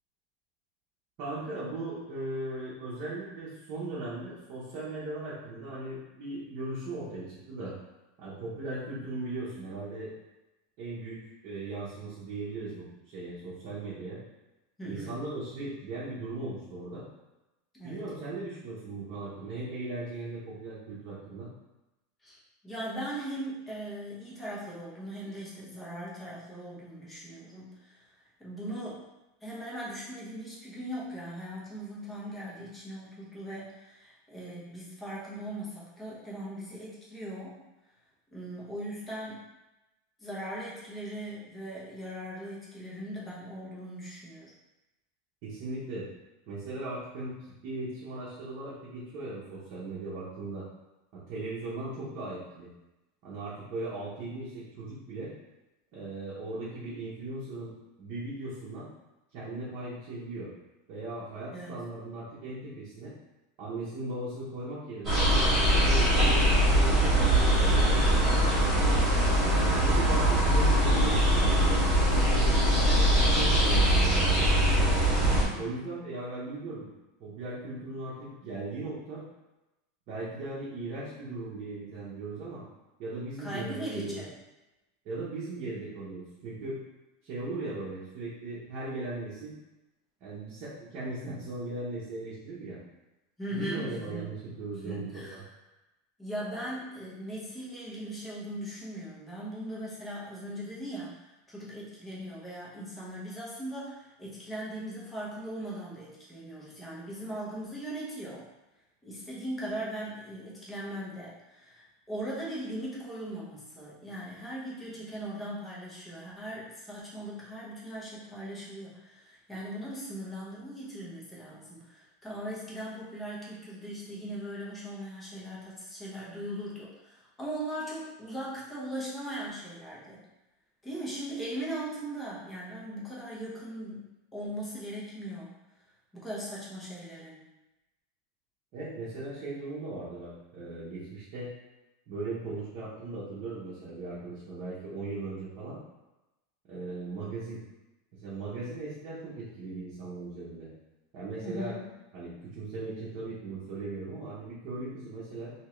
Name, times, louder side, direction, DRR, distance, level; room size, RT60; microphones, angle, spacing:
voice 1, 1.2-7.7 8.2-10.1 10.8-14.2 14.8-17.0 17.8-21.5 45.4-46.1 46.5-47.3 47.6-50.6 51.1-52.7 53.2-55.3 55.9-57.7 58.0-58.9 59.3-60.5 60.9-63.1 63.6-65.2 65.8-68.9 69.5-71.7 72.3-74.5 75.6-76.9 77.2-79.3 80.1-82.6 83.0-84.2 85.0-86.8 87.2-89.6 90.2-92.8 93.5-95.3 138.7-141.5 142.1-145.8 146.7-147.6 148.2-150.7 151.1-151.7 152.1-155.5, right 2 dB, 35° right, -9 dB, 0.9 m, -38 dB
voice 2, 14.8-15.2 17.7-18.0 22.2-22.4 22.6-28.1 28.4-29.0 29.4-37.7 38.3-39.4 40.2-44.5 61.5-61.8 75.4-75.8 83.4-84.3 93.4-94.2 94.8-95.4 96.2-108.5 109.0-130.2 130.8-134.1 134.3-135.6 136.1-137.4 151.4-152.0, right 1 dB, 10° left, -6 dB, 0.8 m, -39 dB
sound 1, 65.0-75.4, equal, 15° right, 1.1 m, -22 dB
3.5 x 2.8 x 3.1 m, 1.0 s
supercardioid pair, 175°, 0 cm